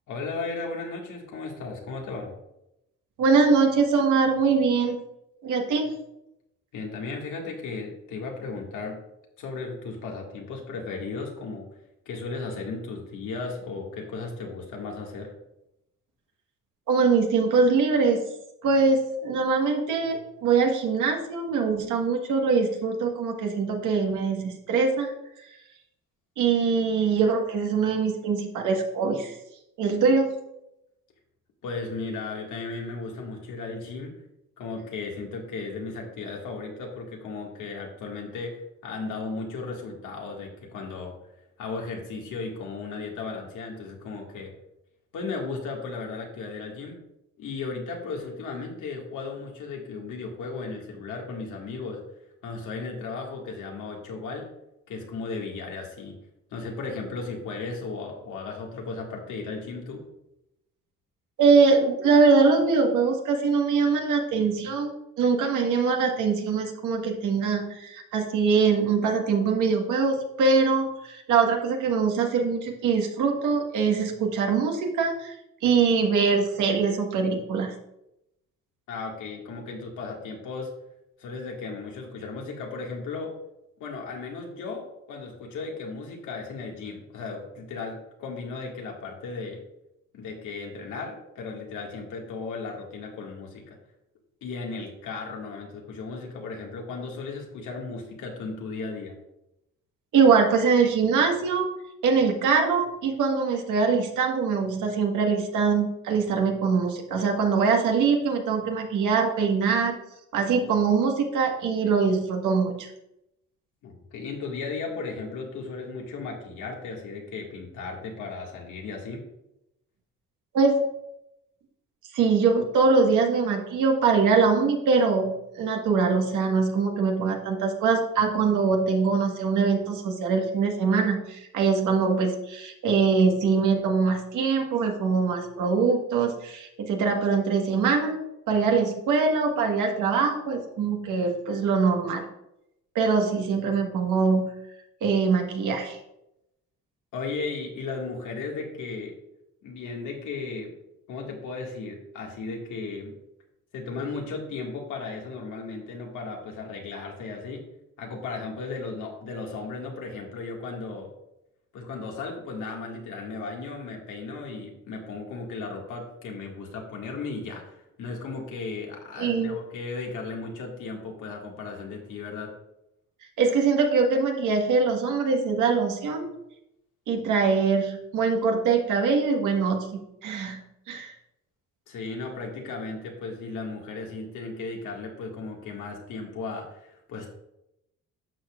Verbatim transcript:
Hola, Daira, buenas noches, ¿cómo estás? ¿Cómo te va? Buenas noches, Omar. Muy bien. ¿Y a ti? Bien, también fíjate que te iba a preguntar sobre tus pasatiempos preferidos, como qué sueles hacer en tus días o qué cosas te gusta más hacer. Como en mis tiempos libres, pues normalmente voy al gimnasio, me gusta mucho, lo disfruto, como que siento que me desestresa y yo creo que ese es uno de mis principales hobbies. ¿Y el tuyo? Pues mira, yo también me gusta mucho ir al gym, como que siento que es de mis actividades favoritas porque como que actualmente han dado muchos resultados de que cuando hago ejercicio y como una dieta balanceada, entonces como que pues me gusta pues la verdad la actividad de ir al gym. Y ahorita pues últimamente he jugado mucho de que un videojuego en el celular con mis amigos cuando estoy en el trabajo que se llama ocho bal, que es como de billar y así. No sé, por ejemplo, si juegues o, o hagas otra cosa aparte de ir al gym tú. Eh, la verdad, los videojuegos casi no me llaman la atención, nunca me han llamado la atención, es como que tenga así en un pasatiempo en videojuegos, pero la otra cosa que me gusta hacer mucho y disfruto es escuchar música y ver series o películas. Ah, ok, como que en tus pasatiempos sueles de que mucho escuchar música, por ejemplo, bueno, al menos yo cuando escucho de que música es en el gym, o sea, literal combino de que la parte de, de que entrenar, pero literal siempre toda la rutina con música. Y en el carro normalmente escucho música, por ejemplo, cuando sueles escuchar música tú en tu día a día. Igual pues en el gimnasio, en el carro y cuando me estoy alistando, me gusta siempre alistar, alistarme con música. O sea, cuando voy a salir, que me tengo que maquillar, peinar, así pongo música y lo disfruto mucho. Ok, y en tu día a día, por ejemplo, tú sueles mucho maquillarte, así de que pintarte para salir y así. Pues sí, yo todos los días me maquillo para ir a la uni, pero natural, o sea, no es como que me ponga tantas cosas a cuando tengo, no sé, un evento social el fin de semana. Ahí es cuando, pues, eh, sí me tomo más tiempo, me pongo más productos, etcétera. Pero entre semana, para ir a la escuela o para ir al trabajo, es como que, pues, lo normal. Pero sí, siempre me pongo eh, maquillaje. Oye, y, y las mujeres de que, bien de que, ¿cómo te puedo decir? Así de que se toman mucho tiempo para eso normalmente, ¿no? Para pues arreglarse y así, a comparación pues de los, no, de los hombres, ¿no? Por ejemplo, yo cuando, pues cuando salgo, pues nada más literal me baño, me peino y me pongo como que la ropa que me gusta ponerme y ya. No es como que ah, Y tengo que dedicarle mucho tiempo pues a comparación de ti, ¿verdad? es que siento que yo que el maquillaje de los hombres es la loción y traer buen corte de cabello y buen outfit. Sí, no, prácticamente, pues sí, las mujeres sí tienen que dedicarle pues como que más tiempo a, pues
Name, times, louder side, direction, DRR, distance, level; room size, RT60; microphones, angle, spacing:
voice 1, 0.1-2.3 6.7-9.0 9.4-11.7 12.1-15.3 31.6-34.2 34.6-41.1 41.6-44.5 45.1-47.0 47.4-52.0 52.4-54.5 54.9-56.1 56.5-60.1 78.9-80.7 81.2-83.4 83.8-89.6 90.1-93.8 94.4-99.2 113.8-119.2 147.1-149.2 149.6-150.7 151.1-153.1 153.7-157.6 158.0-161.1 161.7-172.5 181.9-187.3, left 4 dB, 85° left, 0 dB, 2.0 m, -35 dB
voice 2, 3.2-5.0 5.4-5.9 16.9-18.2 18.6-25.1 26.4-29.3 29.8-30.3 61.4-75.3 75.6-77.7 100.1-101.7 102.0-110.0 110.3-112.9 120.5-120.8 122.1-138.2 138.5-142.2 142.9-144.5 145.0-146.0 169.2-169.6 173.4-176.3 177.1-180.6 180.9-181.1, right 5 dB, 85° right, 2 dB, 1.6 m, -23 dB
11.5 x 6.9 x 2.5 m, 0.85 s
cardioid pair, 90°, 30 cm